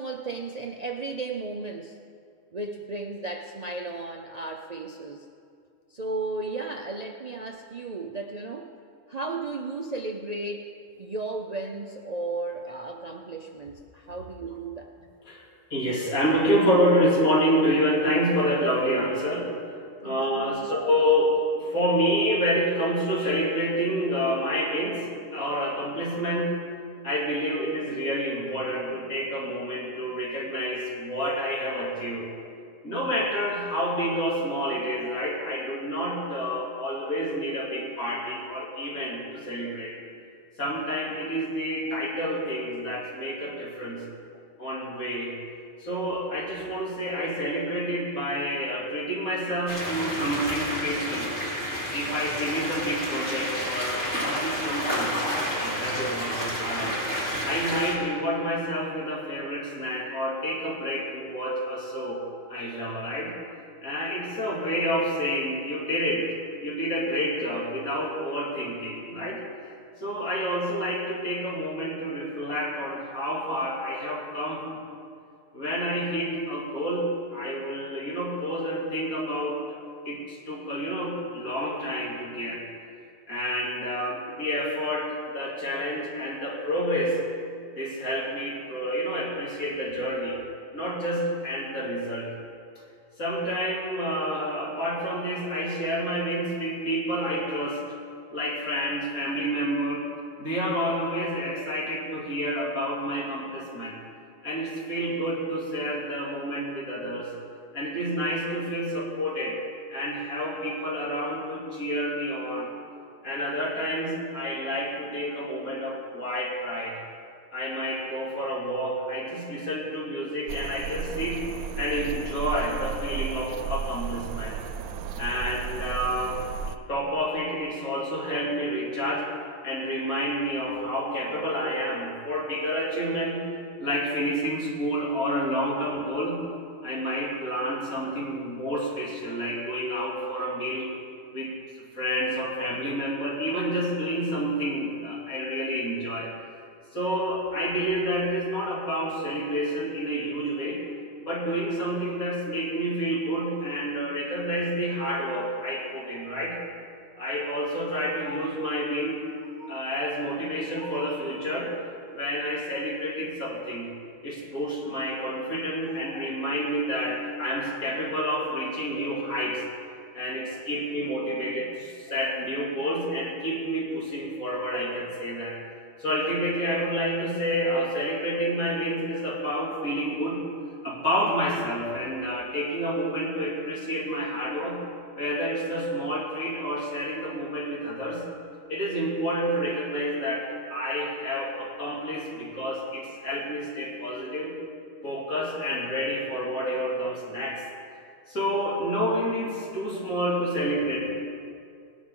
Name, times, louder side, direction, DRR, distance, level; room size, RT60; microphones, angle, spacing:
voice 1, 0.0-2.0 2.5-5.3 5.9-8.7 9.1-10.7 11.0-14.9 20.0-20.7, right 3 dB, 45° right, 2 dB, 0.5 m, -34 dB
voice 2, 15.7-19.5 20.0-26.6 27.0-32.3 32.8-40.0 40.6-44.0 44.6-45.3 45.8-51.3 51.9-55.2 55.6-57.0 57.4-62.2 62.5-63.3 63.8-66.3 66.6-69.4 70.0-74.7 75.5-82.7 83.3-87.2 87.8-90.4 90.7-92.3 93.2-97.8 98.3-100.0 100.4-104.0 104.4-107.3 107.7-109.6 109.9-112.7 113.2-117.0 117.5-121.5 121.7-124.6 125.2-126.4 126.9-129.3 129.6-133.5 133.8-136.5 136.8-140.9 141.3-141.5 141.9-146.3 146.9-150.8 151.2-156.6 157.2-161.7 162.1-163.9 164.2-169.6 170.1-175.6 176.0-180.4 180.8-184.8 185.2-188.2 188.7-194.5 195.0-197.6 198.3-201.2, equal, 75° left, -5 dB, 3.4 m, -29 dB
sound 1, 49.7-57.9, equal, 50° left, 3.6 m, -30 dB
sound 2, 120.5-126.8, right 7 dB, 85° right, 1.1 m, -34 dB
19.0 x 11.0 x 3.8 m, 2.3 s
omnidirectional pair, 1.5 m